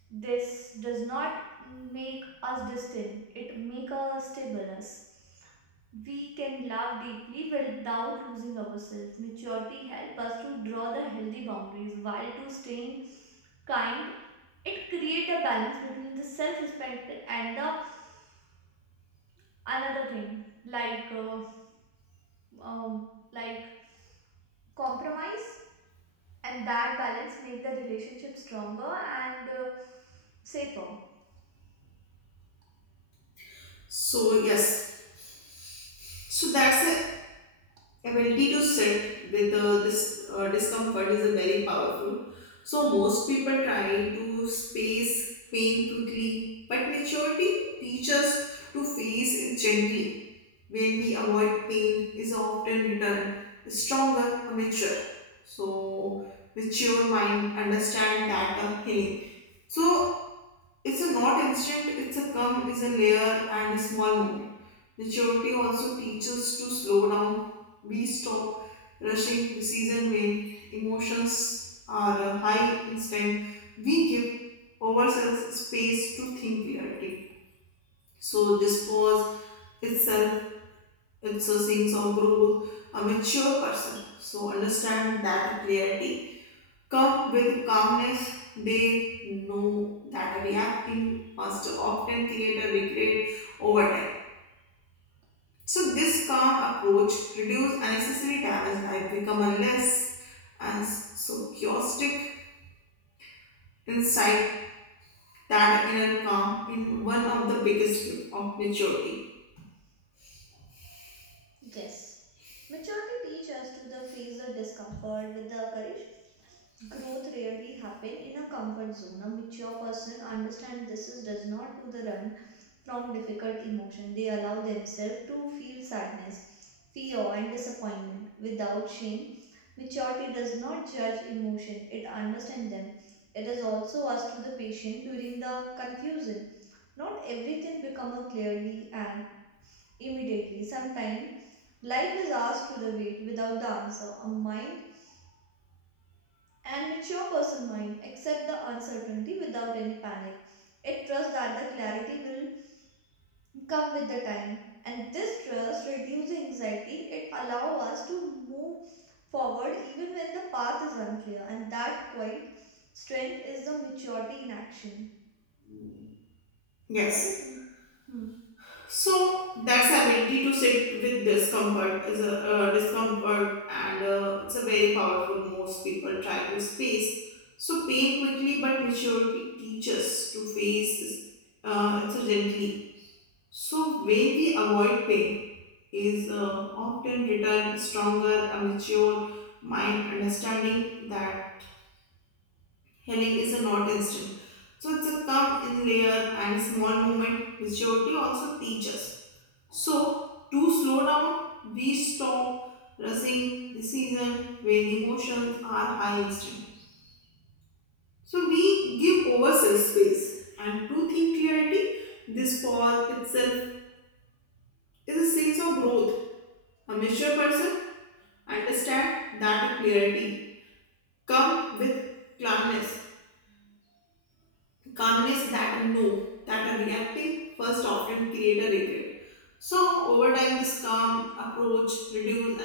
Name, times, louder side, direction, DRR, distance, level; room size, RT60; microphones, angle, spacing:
voice 1, 0.1-2.2 2.4-5.0 5.4-5.5 5.9-13.4 13.7-14.1 14.6-18.2 19.7-21.4 22.5-23.6 24.8-25.6 26.4-29.9 30.4-31.0 111.6-112.1 112.7-116.0 116.5-126.7 126.9-133.1 133.3-136.4 137.0-139.2 139.6-141.3 141.8-145.1 146.6-152.8 153.5-159.0 159.3-165.1 167.1-167.6 168.1-168.3, right 3 dB, 80° right, -3 dB, 1.4 m, -35 dB
voice 2, 33.5-34.8 35.2-35.3 35.6-37.0 38.0-39.0 39.2-45.2 45.5-50.1 50.7-53.3 53.6-55.0 55.5-56.1 56.6-59.3 59.7-60.1 60.8-64.5 65.0-67.4 67.8-68.5 69.0-71.6 71.9-74.3 74.8-77.1 78.2-79.4 79.8-80.4 81.2-86.4 86.9-94.1 95.7-102.3 103.2-103.3 103.9-104.5 105.5-109.1 110.8-111.1 112.4-112.5 165.7-166.1 166.9-167.2 168.6-177.1 177.6-181.1 181.6-182.7 183.5-185.3 185.9-191.4 193.0-194.5 194.8-199.1 199.7-200.1 200.5-201.3 201.6-202.5 203.0-206.6 208.3-210.3 210.6-213.6 215.1-216.1 216.9-217.7 218.5-220.3 221.3-222.0 222.4-222.9 225.0-226.2 226.5-229.0 229.6-232.6, left 2 dB, 90° left, -8 dB, 1.5 m, -27 dB
4.2 x 2.6 x 2.4 m, 0.99 s
omnidirectional pair, 1.9 m